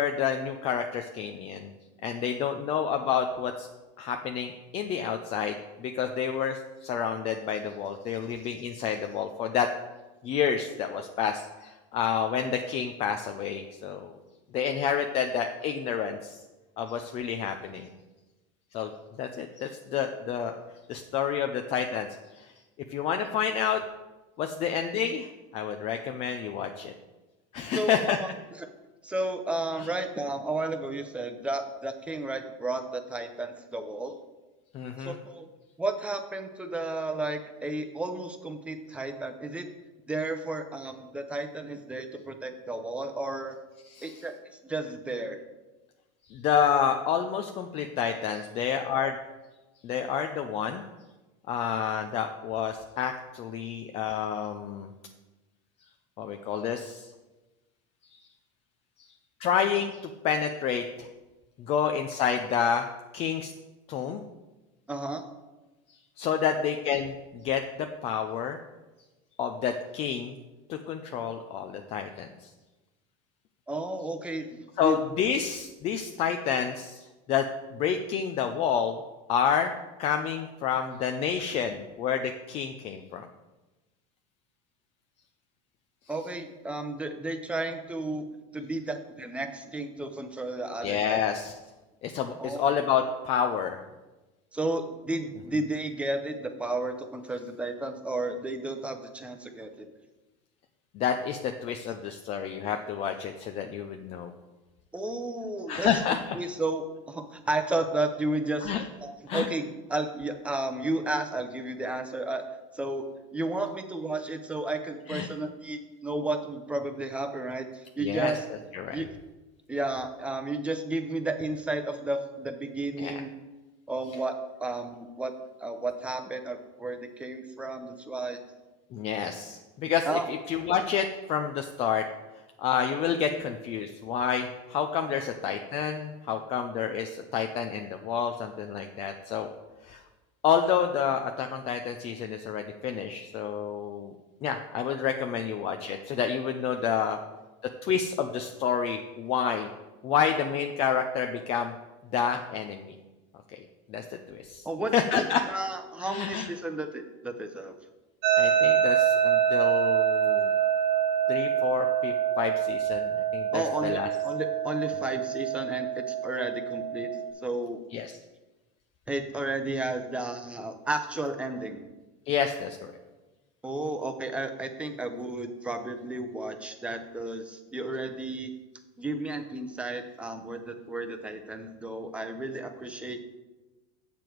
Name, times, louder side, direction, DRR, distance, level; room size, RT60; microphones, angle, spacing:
voice 1, 0.0-1.7 2.0-3.7 4.0-9.7 10.2-14.1 14.5-16.4 16.8-17.9 18.7-18.9 19.2-20.5 20.9-22.1 22.4-22.5 22.9-23.8 24.4-26.9 27.5-28.2 29.8-29.9 34.7-35.2 43.9-44.2 46.3-49.1 49.8-50.8 51.5-54.9 56.2-57.1 59.4-61.1 61.7-62.9 63.1-63.5 63.9-64.2 66.2-68.6 69.4-70.3 70.7-72.5 74.8-77.4 77.7-79.0 79.3-79.7 80.0-83.3 90.8-91.5 92.0-93.8 100.9-104.3 105.7-106.4 108.6-108.8 109.3-109.5 115.1-115.3 118.0-119.0 123.0-123.2 128.9-132.0 132.6-139.5 139.8-140.0 140.4-144.2 144.4-147.2 147.8-149.7 150.0-151.7 152.1-152.9 153.9-154.6 154.9-155.4 156.0-156.5 158.4-160.5 161.3-164.1 167.9-168.1 172.3-172.9, left 8 dB, 40° left, 6 dB, 0.5 m, -29 dB
voice 2, 27.7-28.3 28.6-28.7 29.0-34.2 35.0-35.5 35.8-39.7 40.1-43.6 44.0-44.4 44.6-45.4 64.9-65.2 73.7-75.0 86.1-88.3 88.5-91.2 92.4-92.7 94.5-99.9 104.9-105.9 106.3-108.7 109.0-112.4 112.7-113.1 113.3-118.4 118.9-119.1 119.7-123.3 123.9-125.3 125.6-128.4 130.0-130.2 154.6-157.8 163.5-167.1 167.4-167.9 169.1-171.8 173.6-178.5 179.0-183.2, right 2 dB, 5° right, 7 dB, 0.7 m, -33 dB
sound 1, 158.2-167.3, right 9 dB, 70° right, 1.1 m, -26 dB
7.8 x 6.8 x 4.6 m, 1.1 s
supercardioid pair, 140°, 16 cm